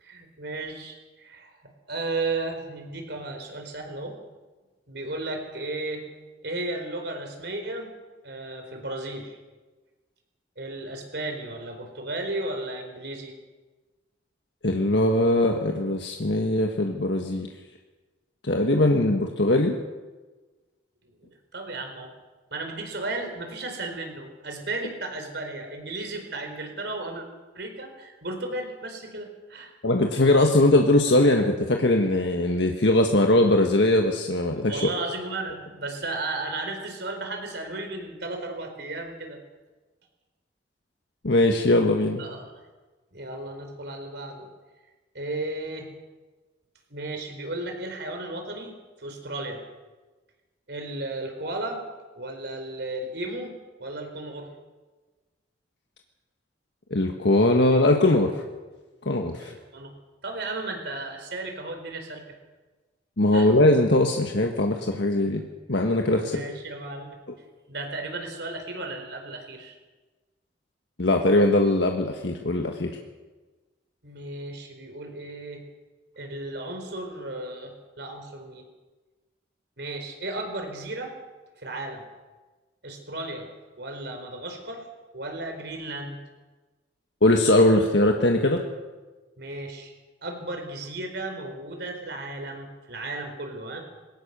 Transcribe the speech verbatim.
ماشي. آه نديك سؤال سهل اهو. بيقول لك ايه ايه هي اللغة الرسمية آه في البرازيل؟ الاسباني ولا برتغالي ولا انجليزي؟ اللغة الرسمية في البرازيل تقريبا البرتغالي. طب يا عم أهو. ما انا مديك سؤال مفيش اسهل منه. اسباني بتاع اسبانيا، انجليزي بتاع انجلترا وامريكا، برتغالي، بس كده. انا كنت فاكر اصلا وانت بتقول السؤال، يعني كنت فاكر ان ان في لغة اسمها اللغة البرازيلية، بس ما لقيتكش والله وقت. العظيم وانا بس آه، انا عرفت السؤال ده، حد سأله لي من ثلاثة اربعة ايام كده. ماشي يلا بينا. آه. يلا ندخل على اللي بعده. إيه ماشي. بيقول لك ايه الحيوان الوطني في استراليا؟ ال- الكوالا ولا ال- الايمو ولا الكونغر؟ الكوالا، لا الكونغر. كونغر. الكونغر. طب يا عم ما انت سالك اهو، الدنيا سالكه. ما هو لازم طبعا، بس مش هينفع نخسر حاجة زي دي مع ان انا كده خسرت. ماشي يا معلم. ده تقريبا السؤال الاخير ولا اللي قبل الاخير؟ لا تقريبا ده اللي قبل الاخير، قول الاخير. ماشي. بيقول ايه العنصر آه، لا عنصر مين. ماشي. ايه اكبر جزيره في العالم؟ استراليا ولا مدغشقر ولا جرينلاند؟ قول السؤال والاختيارات تاني كده. ماشي. أكبر جزيرة موجودة في العالم، في العالم كله، ها؟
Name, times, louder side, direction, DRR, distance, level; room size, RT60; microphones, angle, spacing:
voice 1, 0.0-1.5 1.9-4.2 4.9-6.0 6.4-7.9 8.2-9.3 10.6-13.3 21.5-22.1 22.5-27.2 27.5-29.7 34.7-39.4 42.2-42.5 43.1-44.5 45.1-45.9 46.9-48.7 49.0-49.6 50.7-51.8 52.1-53.5 53.8-54.5 59.4-60.0 60.2-62.3 63.3-63.5 66.2-67.2 67.7-69.8 74.0-75.6 76.2-78.7 79.8-81.1 81.6-82.0 82.8-83.5 83.8-84.9 85.1-86.2 89.4-89.9 90.2-93.8, right 2 dB, 65° right, 4 dB, 4.3 m, -34 dB
voice 2, 14.6-17.5 18.4-19.8 29.8-34.8 41.2-42.2 56.9-58.4 59.0-59.5 63.2-65.4 65.7-66.4 71.0-73.0 87.2-88.6, left 1 dB, 70° left, 3 dB, 1.5 m, -21 dB
21.0 x 18.0 x 6.8 m, 1.2 s
head